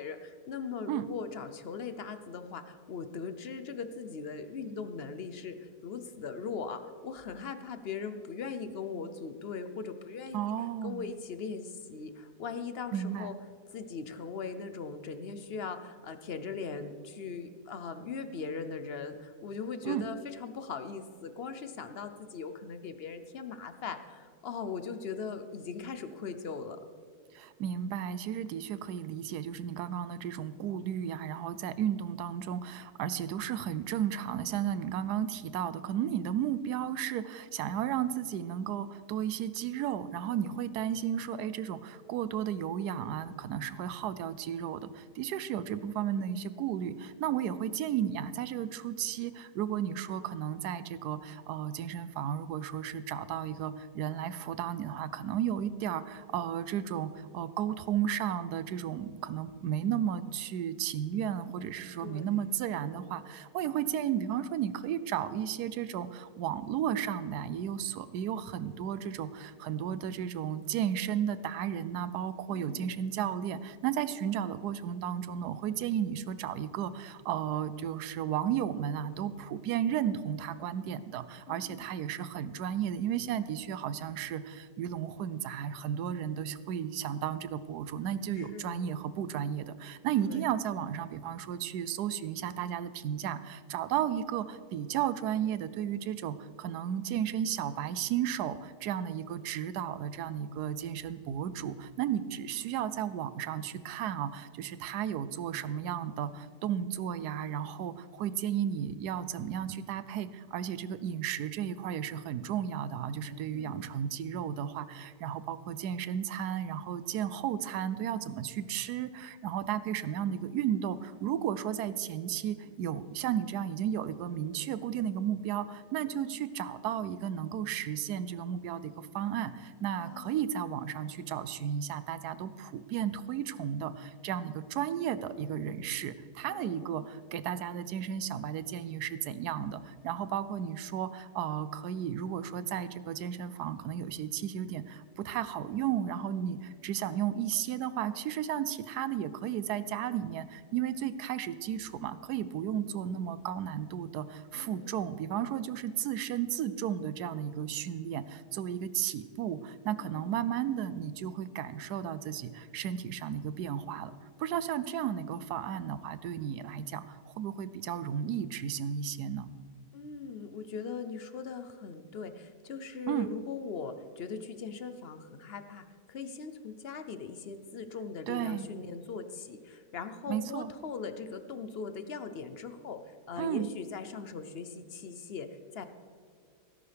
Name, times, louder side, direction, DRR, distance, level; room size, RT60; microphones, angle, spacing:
voice 1, 0.0-10.5 10.8-13.3 13.7-26.8 40.5-40.8 62.0-62.5 72.5-73.0 81.5-81.8 88.3-89.0 90.2-90.4 102.5-102.6 113.3-113.9 126.1-126.3 130.0-130.4 136.5-137.0 154.5-155.1 160.0-160.4 169.9-185.8, left 5 dB, 55° left, 9 dB, 0.7 m, -40 dB
voice 2, 10.3-11.1 12.9-13.3 19.8-20.1 27.3-164.1 164.4-169.5 173.1-173.3 178.3-178.7 180.3-180.7 183.4-183.7, right 10 dB, 80° right, 14 dB, 1.2 m, -34 dB
17.5 x 10.5 x 3.4 m, 2.1 s
omnidirectional pair, 1.7 m